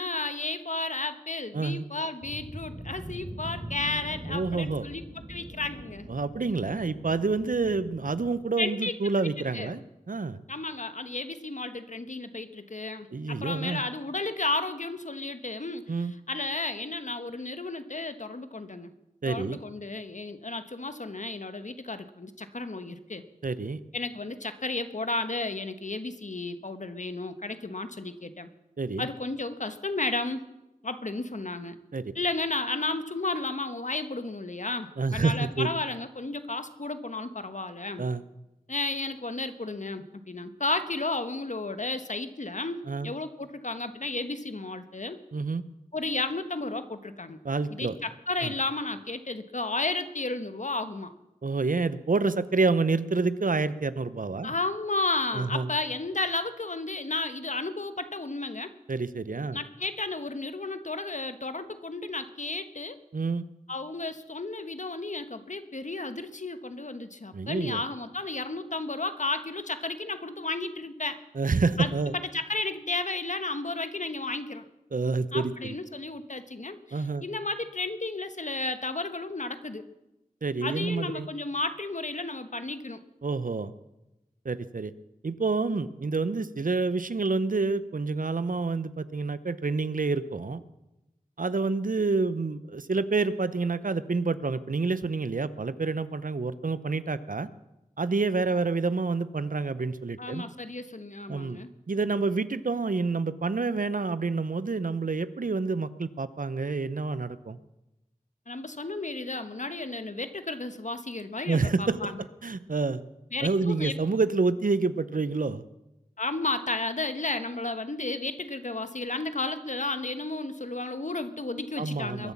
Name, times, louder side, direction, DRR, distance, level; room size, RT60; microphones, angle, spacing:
voice 1, 0.0-6.1 8.6-8.9 9.2-9.7 10.5-18.9 19.2-23.2 23.9-28.5 29.0-30.4 30.8-31.8 32.1-38.1 38.7-45.2 45.9-47.4 47.7-51.1 54.4-58.7 59.5-63.0 63.7-71.2 71.8-74.6 75.3-79.8 80.6-83.0 100.2-101.7 108.5-112.2 113.3-113.9 116.2-122.3, left 2 dB, 60° left, 10 dB, 1.2 m, -33 dB
voice 2, 1.5-1.9 4.3-4.8 6.1-10.4 13.1-13.8 15.9-16.1 19.2-19.6 23.4-23.8 28.8-29.1 31.9-32.1 35.0-35.7 38.0-38.2 42.9-43.1 45.3-45.6 47.4-47.9 48.4-48.5 51.4-54.5 55.3-55.7 58.9-59.6 63.1-63.4 67.3-67.8 71.3-72.1 74.9-75.8 76.9-77.3 80.4-81.3 83.2-83.7 84.4-84.9 85.2-90.6 91.4-97.5 98.0-100.4 101.3-101.6 101.9-107.6 111.5-112.1 112.4-113.0 113.4-115.6 121.8-122.3, right 4 dB, 65° right, 15 dB, 0.7 m, -28 dB
sound 1, 2.2-8.3, right 1 dB, 90° right, 7.4 m, -42 dB
22.0 x 7.9 x 7.3 m, 0.94 s
wide cardioid pair, 45°, 15 cm